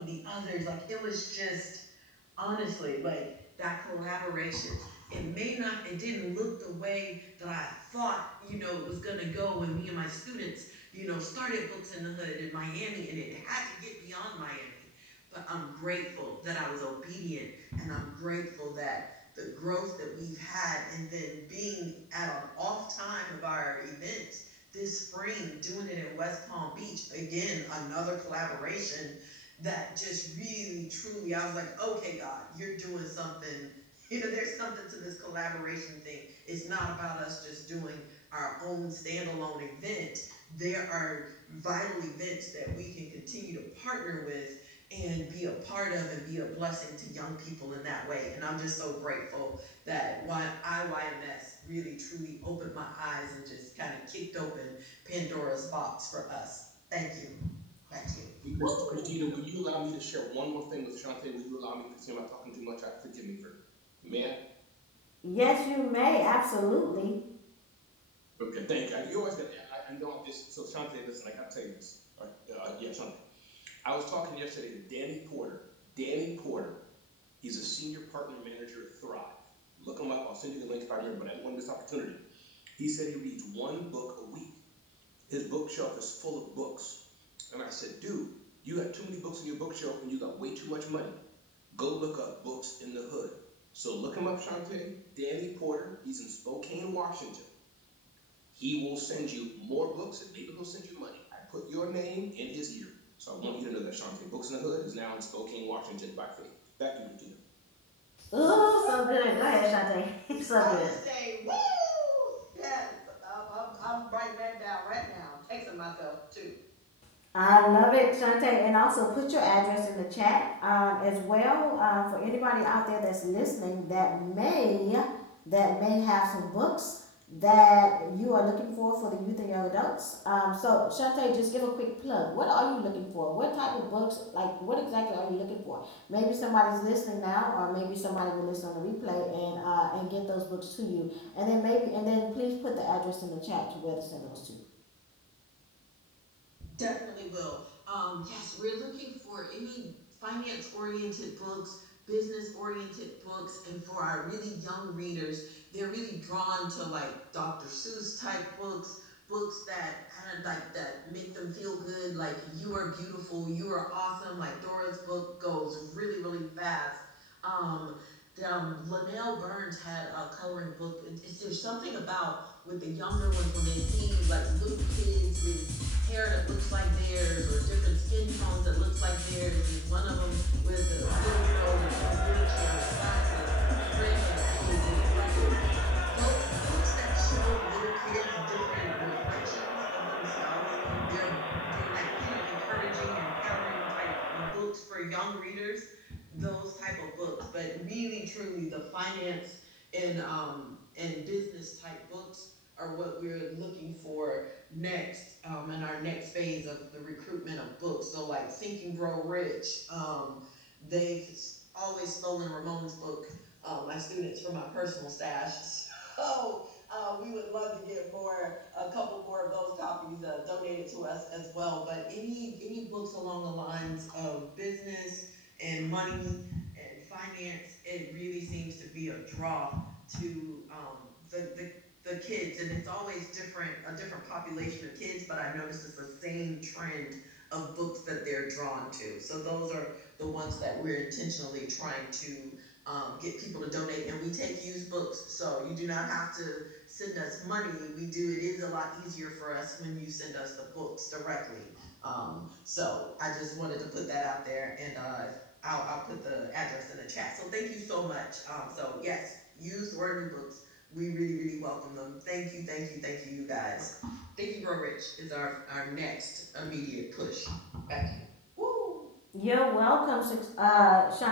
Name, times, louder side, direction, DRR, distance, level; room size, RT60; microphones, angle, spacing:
voice 1, 0.0-2.1 2.4-3.3 3.6-33.7 34.0-56.6 56.9-57.5 57.9-59.1 108.8-109.6 110.3-116.5 146.8-149.9 150.2-202.4 202.8-213.3 213.6-227.6 227.8-229.8 230.1-231.7 232.0-268.3 268.6-269.1, right 1 dB, 40° right, -3 dB, 0.7 m, -37 dB
voice 2, 59.1-63.5 64.0-64.4 68.4-75.6 75.9-76.8 77.4-79.3 79.8-84.5 85.3-87.0 87.5-88.3 88.6-91.1 91.7-93.3 93.7-97.4 98.5-102.9 103.2-106.5 106.8-107.4, right 1 dB, 85° right, 1 dB, 0.5 m, -38 dB
voice 3, 65.2-67.2 108.3-110.9 117.3-125.1 125.5-126.9 127.3-144.4 269.3-271.3, left 2 dB, 30° left, 0 dB, 0.4 m, -27 dB
sound 1, 173.1-187.5, equal, 15° left, 1.0 m, -29 dB
sound 2, 181.0-194.5, left 1 dB, 75° left, 0.9 m, -34 dB
2.8 x 2.0 x 2.3 m, 0.73 s
head